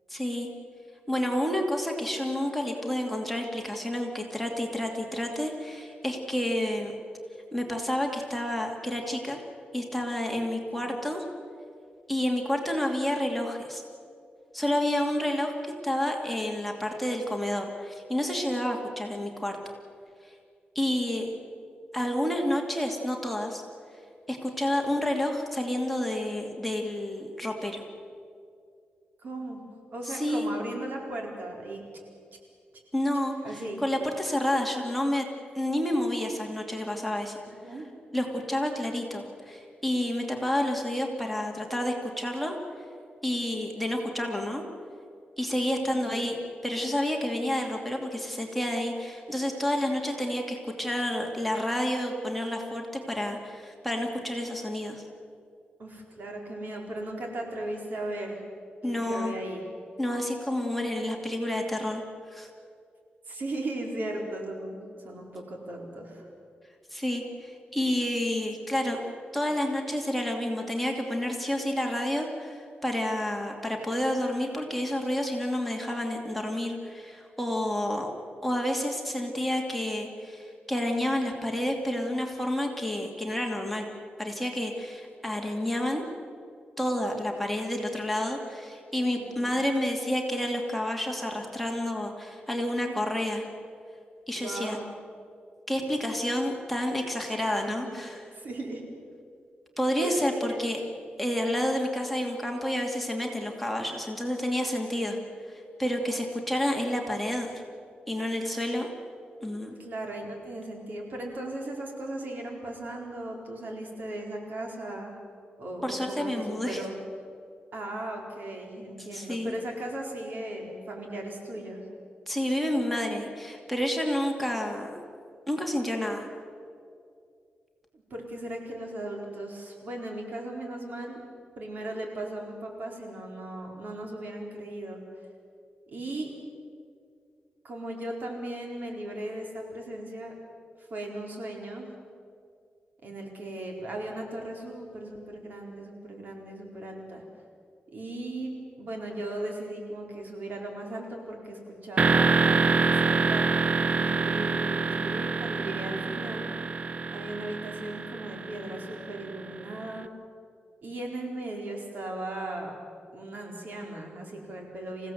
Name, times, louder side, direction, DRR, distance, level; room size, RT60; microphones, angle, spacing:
voice 1, 0.1-0.5 1.1-6.9 7.5-9.4 9.7-11.2 12.1-13.8 14.5-19.6 20.2-20.3 20.7-21.3 21.9-23.6 24.3-27.8 30.0-30.5 32.9-35.3 35.5-37.4 37.7-37.8 38.1-42.5 43.2-44.6 45.4-46.4 46.6-55.0 58.8-59.3 60.0-62.5 66.9-69.0 69.3-78.1 78.4-83.9 84.2-86.0 86.8-93.5 94.3-94.8 95.7-98.2 99.8-100.8 101.2-105.2 105.5-107.5 108.1-108.9 109.4-109.7 115.8-116.8 119.0-119.5 122.3-124.9 125.5-126.3, left 1 dB, ahead, 1 dB, 2.5 m, -29 dB
voice 2, 29.2-31.8 33.4-33.8 37.6-37.8 45.9-46.3 55.8-58.4 58.8-59.6 63.3-66.3 89.2-89.6 92.8-92.9 94.4-94.9 97.5-97.9 98.3-98.8 100.0-100.6 109.8-115.2 115.6-117.0 117.7-121.8 128.1-131.2 131.6-135.0 135.9-136.3 137.6-140.3 140.9-141.9 143.0-147.2 147.9-153.6 153.9-156.5 157.1-160.1 160.8-162.7 163.1-165.1, right 1 dB, 60° right, 1 dB, 4.5 m, -37 dB
sound 1, 152.0-159.8, right 4 dB, 40° right, 0.7 m, -26 dB
28.0 x 16.5 x 7.8 m, 2.3 s
wide cardioid pair, 120°, 3 cm